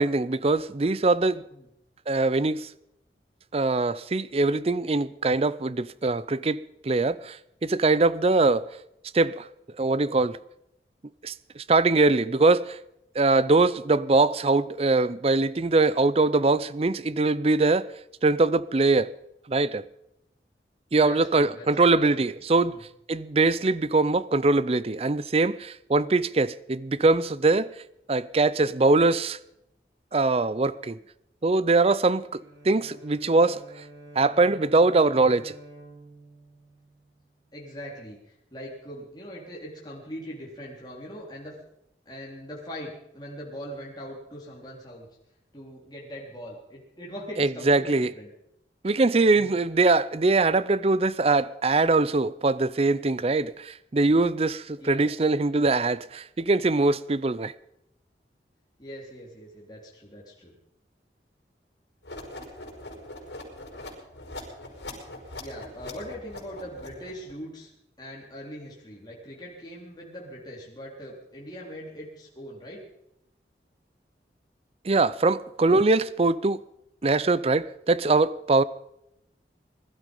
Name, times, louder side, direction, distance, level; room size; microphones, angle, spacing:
voice 1, 0.0-1.4 2.1-2.7 3.5-8.7 9.1-9.5 9.8-10.4 11.2-12.8 13.2-17.9 18.2-19.1 19.5-19.8 20.9-22.8 23.1-27.7 28.1-29.4 30.1-31.0 31.4-33.6 34.2-35.5 47.4-48.1 48.8-57.5 74.8-76.6 77.0-78.6, right 3 dB, 35° right, 0.5 m, -22 dB
voice 2, 20.9-21.7 21.9-22.2 22.6-22.8 37.5-41.6 42.1-45.1 45.5-48.3 49.3-49.6 54.8-55.1 58.8-60.5 65.4-67.7 68.0-72.8, equal, 25° left, 3.8 m, -41 dB
Bowed string instrument, 32.3-37.5, right 1 dB, 75° right, 7.7 m, -48 dB
sound 1, 62.0-67.3, left 2 dB, 80° left, 4.9 m, -41 dB
21.0 x 12.0 x 5.5 m
head